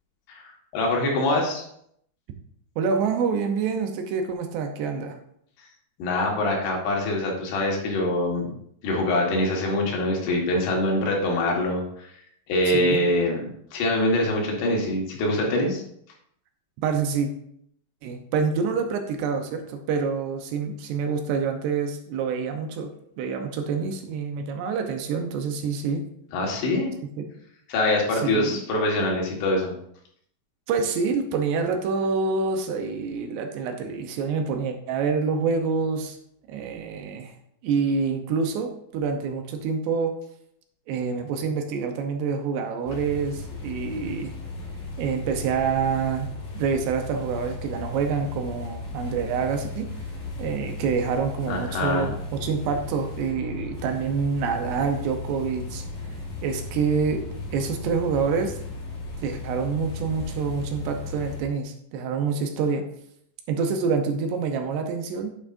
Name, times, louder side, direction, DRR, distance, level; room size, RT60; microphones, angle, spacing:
voice 1, 0.3-1.6 6.0-8.5 8.8-12.1 12.5-15.8 26.3-26.9 27.7-29.7 51.5-52.1, left 1 dB, 70° left, -1 dB, 3.7 m, -24 dB
voice 2, 2.8-5.2 12.7-13.0 16.8-17.3 18.0-26.0 27.2-27.4 28.1-28.6 30.7-36.2 36.5-37.3 37.6-40.2 40.9-44.3 45.0-46.3 46.5-49.9 50.4-55.8 56.4-57.2 57.5-58.5 59.2-62.8 63.5-65.3, right 5 dB, 75° right, 5 dB, 2.8 m, -27 dB
sound 1, 42.9-61.4, left 3 dB, 55° left, 4.8 m, -36 dB
9.9 x 8.4 x 2.6 m, 0.70 s
omnidirectional pair, 5.1 m